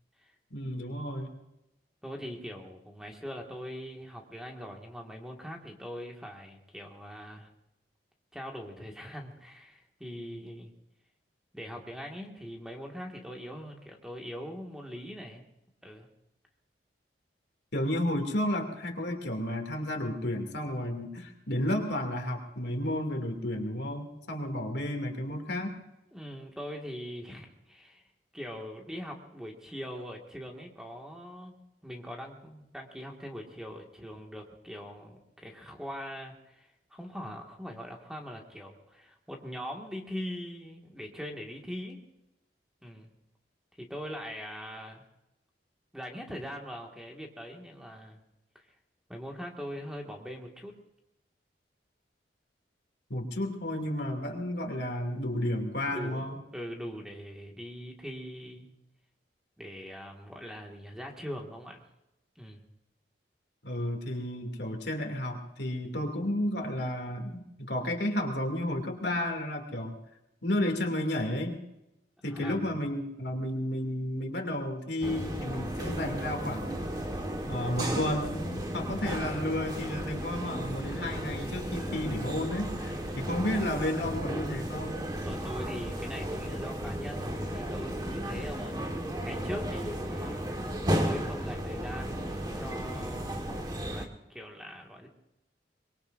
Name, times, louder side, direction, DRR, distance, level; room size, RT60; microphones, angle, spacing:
voice 1, 0.5-1.3 17.7-25.7 53.1-56.4 63.6-69.9 70.4-71.6 72.2-76.7 77.5-85.0, left 1 dB, 70° left, 4 dB, 2.6 m, -32 dB
voice 2, 2.0-7.5 8.3-10.7 11.5-15.4 15.8-16.1 26.1-28.0 28.3-31.6 31.8-42.0 42.8-43.1 43.8-45.1 45.9-48.2 48.6-48.7 49.1-50.8 55.9-56.2 56.5-58.7 59.6-61.8 62.4-62.7 72.3-72.7 85.2-90.5 90.9-93.5 93.9-95.1, equal, 5° right, 0 dB, 1.9 m, -42 dB
sound 1, 75.0-94.1, equal, 20° right, 1.5 m, -34 dB
24.0 x 22.5 x 2.6 m, 0.90 s
head